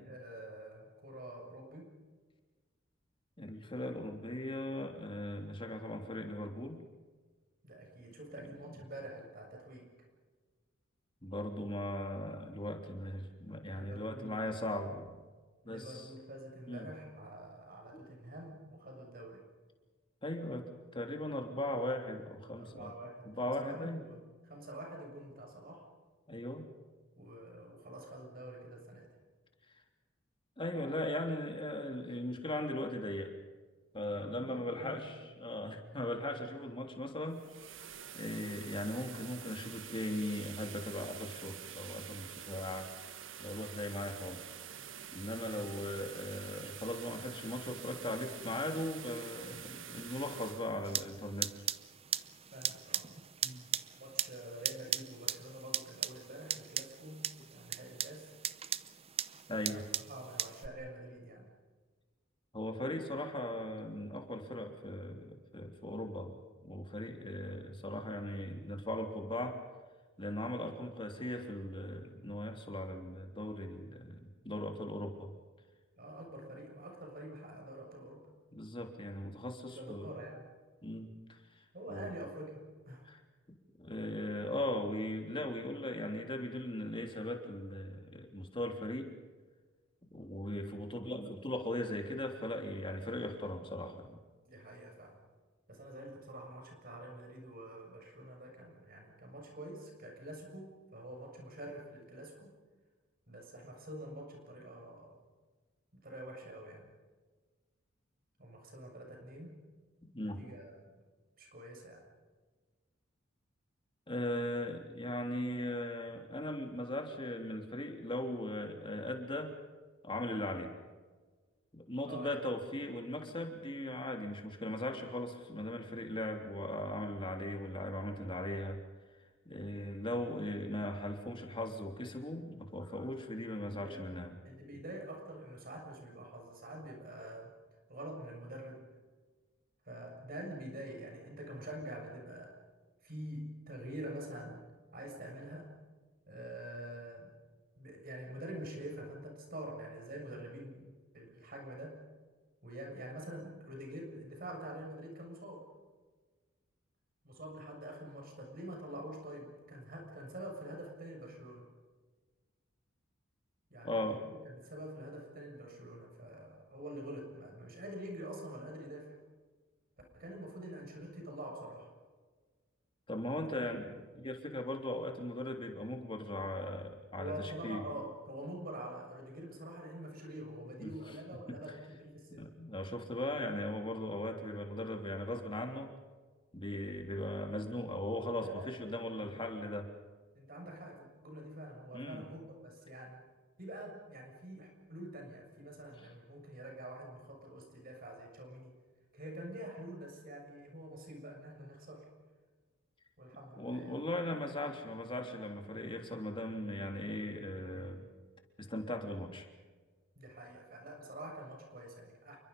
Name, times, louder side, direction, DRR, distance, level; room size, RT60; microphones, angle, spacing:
voice 1, 0.0-1.9 7.6-9.9 13.6-14.6 15.6-19.4 22.6-25.9 27.2-29.1 34.1-35.2 45.4-45.7 52.5-53.1 54.0-58.3 59.7-61.5 67.2-67.3 76.0-78.3 79.7-80.5 81.7-83.1 94.4-95.2 95.7-102.5 103.3-105.2 105.9-106.9 108.4-109.6 110.2-111.0 111.4-112.1 122.0-122.4 133.7-134.1 134.4-137.5 137.9-138.9 139.8-142.5 143.0-144.7 144.9-145.7 146.3-147.3 147.8-152.0 152.6-155.7 157.2-161.7 163.7-169.2 170.1-171.9 173.6-173.7 177.2-182.5 188.4-188.7 189.2-189.4 190.3-193.2 193.6-198.7 199.1-202.1 203.2-204.0 210.2-212.4, right 1 dB, 50° right, 2 dB, 7.1 m, -47 dB
voice 2, 3.4-6.8 8.6-8.7 11.2-15.3 15.6-16.1 16.7-16.9 17.9-18.0 20.2-22.9 23.2-24.0 26.3-26.7 30.6-33.3 33.9-37.4 38.1-42.9 43.4-44.5 45.1-51.5 53.4-53.6 59.5-59.8 62.5-66.4 66.6-69.6 70.2-75.3 78.5-80.1 80.8-81.4 81.9-82.1 83.1-83.2 83.5-89.1 90.1-94.2 110.0-110.4 114.1-119.5 120.0-120.7 121.7-128.8 129.4-134.4 163.8-164.2 173.1-177.8 180.8-180.9 181.5-181.6 182.3-185.9 186.5-189.9 191.9-192.2 203.6-208.1 208.6-209.5, left 1 dB, 25° left, 4 dB, 3.4 m, -39 dB
sound 1, 37.2-52.1, right 9 dB, 75° right, 1.5 m, -48 dB
sound 2, 50.8-60.7, right 9 dB, 30° right, 0.7 m, -39 dB
29.0 x 24.0 x 5.5 m, 1.4 s
head